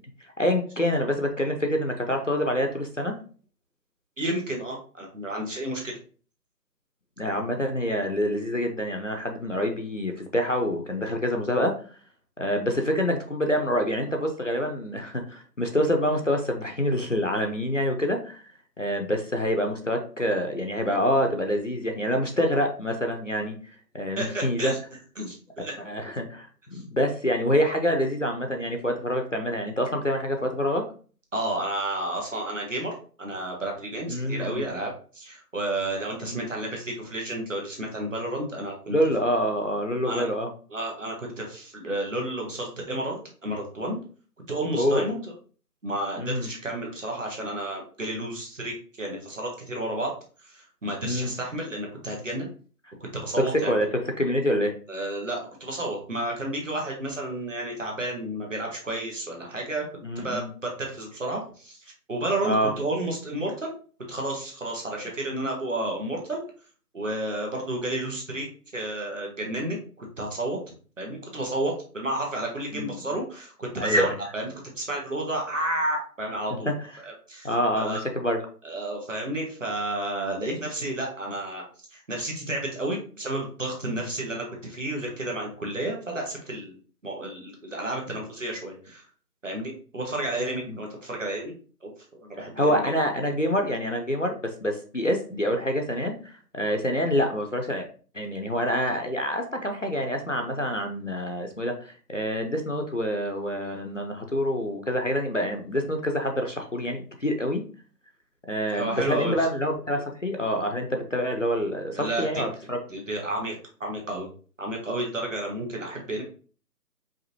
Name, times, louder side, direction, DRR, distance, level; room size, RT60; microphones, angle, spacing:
voice 1, 0.4-3.2 7.2-11.7 12.4-18.4 18.8-23.6 23.9-24.7 25.8-30.8 34.1-34.7 36.2-36.5 38.9-40.5 44.8-45.1 46.2-46.5 51.0-51.3 53.5-54.7 60.0-60.5 62.4-62.7 72.7-72.9 73.8-74.1 76.7-76.8 77.4-78.4 83.8-84.2 90.7-90.8 92.4-97.9 98.1-107.6 108.5-112.8, equal, 50° left, 3 dB, 0.5 m, -26 dB
voice 2, 4.2-6.0 24.2-24.8 25.2-25.8 26.7-26.8 31.3-32.9 33.2-39.0 40.0-40.3 40.7-44.0 44.5-45.3 45.8-50.1 50.4-52.5 53.0-53.8 54.9-59.8 60.2-63.7 64.1-66.4 66.9-68.5 68.7-70.6 71.0-74.5 74.8-76.7 77.0-77.5 77.8-78.0 78.6-81.6 81.9-86.7 87.0-89.0 89.4-91.5 91.8-92.8 108.7-109.3 112.0-112.4 112.9-114.3 114.6-116.2, right 1 dB, 50° right, 0 dB, 1.2 m, -31 dB
5.0 x 2.6 x 2.7 m, 0.40 s
figure-of-eight pair, 180°, 49 cm